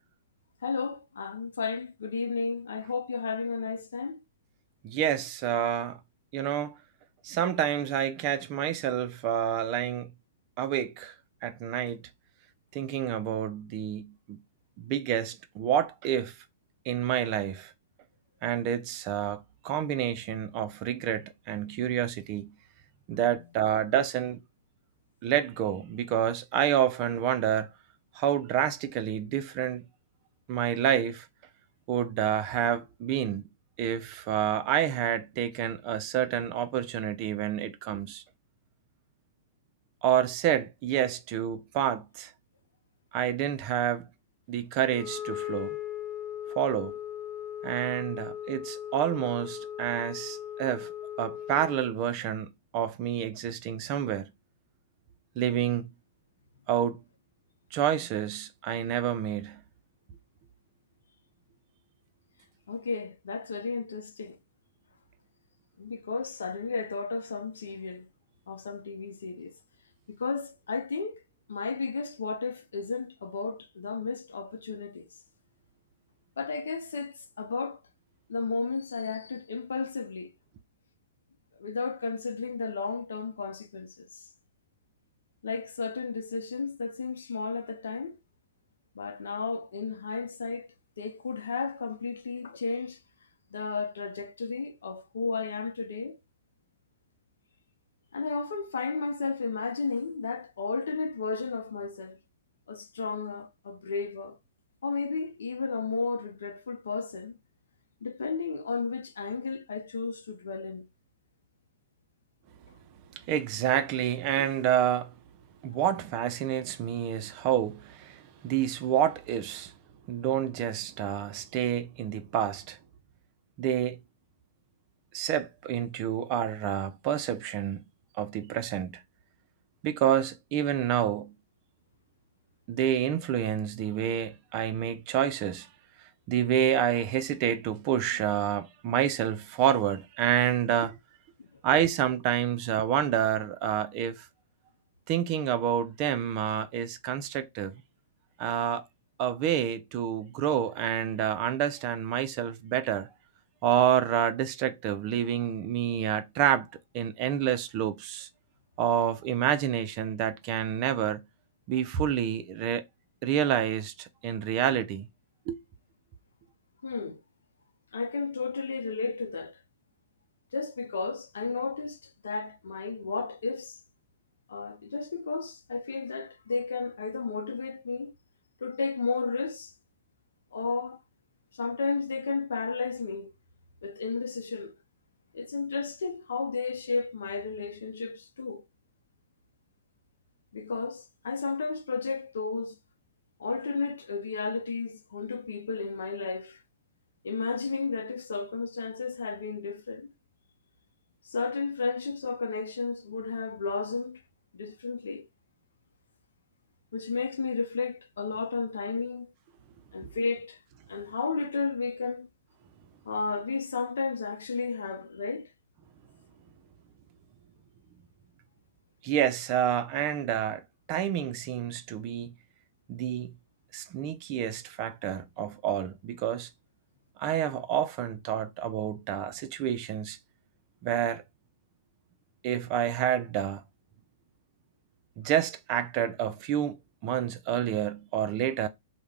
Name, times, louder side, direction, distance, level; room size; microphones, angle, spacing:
voice 1, 0.6-4.2 23.3-23.4 62.7-64.4 65.8-68.1 68.5-69.5 70.2-71.2 71.5-75.1 76.4-77.8 78.3-80.3 81.6-84.3 85.4-88.2 88.9-90.7 91.0-93.0 93.5-96.2 98.1-102.2 102.7-104.4 104.8-107.4 108.0-110.9 141.4-141.5 166.8-167.2 167.9-169.6 170.5-173.8 174.5-178.1 178.6-179.7 180.5-181.0 181.5-183.3 183.8-184.7 185.3-188.6 190.5-192.8 193.4-196.6 197.2-200.1 201.2-204.2 204.5-205.3 206.9-209.3 209.9-210.6 210.9-212.3 213.1-215.5, left 4 dB, 80° left, 0.6 m, -33 dB
voice 2, 4.8-6.0 6.3-6.8 7.2-10.1 10.6-11.1 11.4-12.0 12.7-14.4 14.8-16.3 16.9-17.7 18.4-22.5 23.1-24.4 25.2-27.7 28.1-29.8 30.5-31.3 31.9-33.5 33.8-38.2 40.0-42.3 43.1-44.1 44.5-45.8 46.6-47.0 47.6-50.9 51.2-54.3 55.4-55.9 56.7-57.0 57.7-59.6 113.3-115.1 115.6-119.7 120.1-122.8 123.6-124.0 125.1-127.8 128.2-129.0 129.8-131.3 132.7-135.7 136.3-141.0 141.6-144.3 145.1-147.7 148.4-148.8 149.2-153.1 153.6-156.7 156.9-158.3 158.8-161.3 161.7-162.8 163.2-165.1 165.5-165.6 219.0-220.6 220.9-222.3 222.9-223.3 223.7-226.5 227.2-230.2 230.8-231.2 232.4-233.6 235.2-236.8 237.0-238.7, right 10 dB, 40° right, 0.4 m, -28 dB
Wind instrument woodwind instrument, 44.9-52.0, left 11 dB, 40° left, 0.7 m, -38 dB
2.3 x 2.1 x 3.2 m
hypercardioid pair, 120°, 0 cm